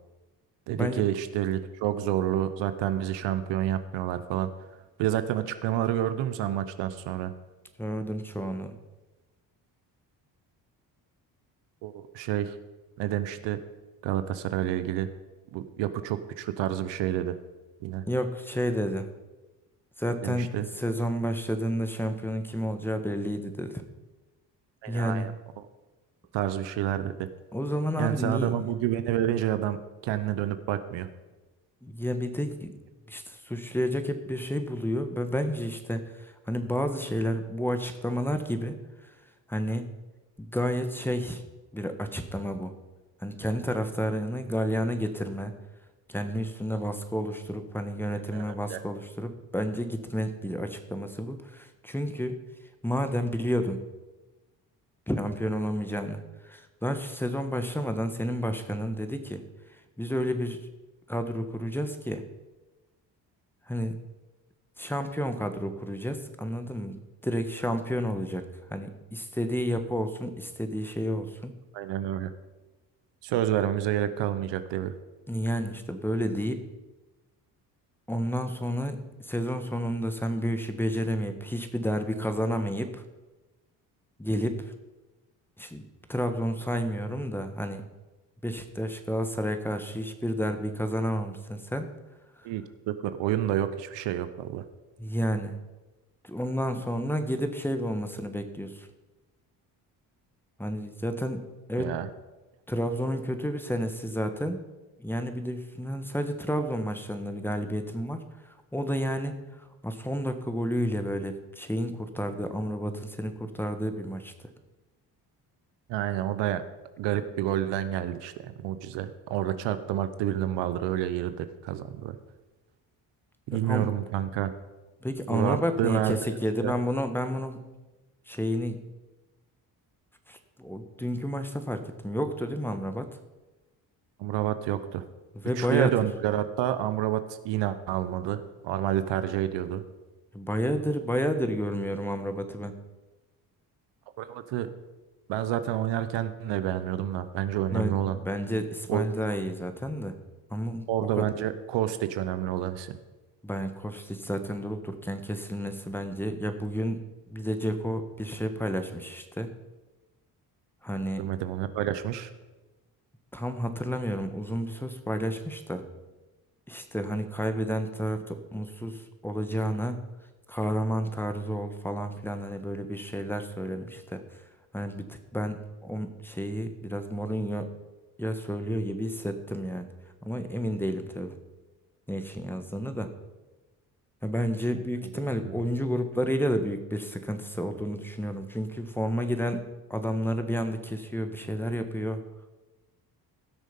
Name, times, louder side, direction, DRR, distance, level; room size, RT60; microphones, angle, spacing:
voice 1, 0.7-4.5 5.0-7.3 11.8-12.6 13.0-13.6 14.0-15.1 15.5-17.4 17.8-18.0 20.2-20.7 24.8-25.3 25.6-25.7 26.3-27.3 28.0-29.8 30.0-31.1 48.2-48.8 71.7-72.3 73.2-74.9 92.4-94.6 101.8-102.1 115.9-116.6 117.0-122.2 123.5-124.5 125.3-126.7 134.2-135.0 135.6-139.8 144.2-144.7 145.3-148.2 148.9-149.0 150.9-153.0 161.2-162.3 185.0-185.1 185.4-185.5, right 12 dB, 80° right, 11 dB, 0.8 m, -29 dB
voice 2, 7.8-8.8 18.1-19.1 20.0-20.5 20.8-23.8 24.9-25.3 27.5-28.5 31.8-32.7 33.1-38.8 39.0-39.1 39.5-39.9 40.5-41.4 41.7-42.7 43.2-45.5 46.1-52.4 52.8-53.8 55.1-59.4 60.0-60.6 61.1-62.2 63.7-64.0 64.8-67.0 67.2-68.4 68.7-71.5 75.3-76.6 78.1-83.0 84.2-84.7 85.6-85.8 86.1-87.8 88.4-91.9 92.4-92.5 95.0-95.6 96.2-98.9 100.6-101.4 101.7-101.9 102.7-104.6 105.0-108.2 108.4-114.3 123.5-123.9 125.0-127.6 128.3-128.8 130.3-133.1 135.4-135.9 140.3-142.7 147.7-150.1 150.5-151.2 153.4-157.0 157.3-159.5 160.8-161.2 163.3-165.8 166.7-170.0 170.5-174.4 174.7-177.7 178.2-179.9 180.2-181.4 182.1-183.1 184.2-189.6 189.9-192.2, equal, 5° left, 8 dB, 1.5 m, -31 dB
16.0 x 6.4 x 5.3 m, 1.1 s
supercardioid pair, 60°, 43 cm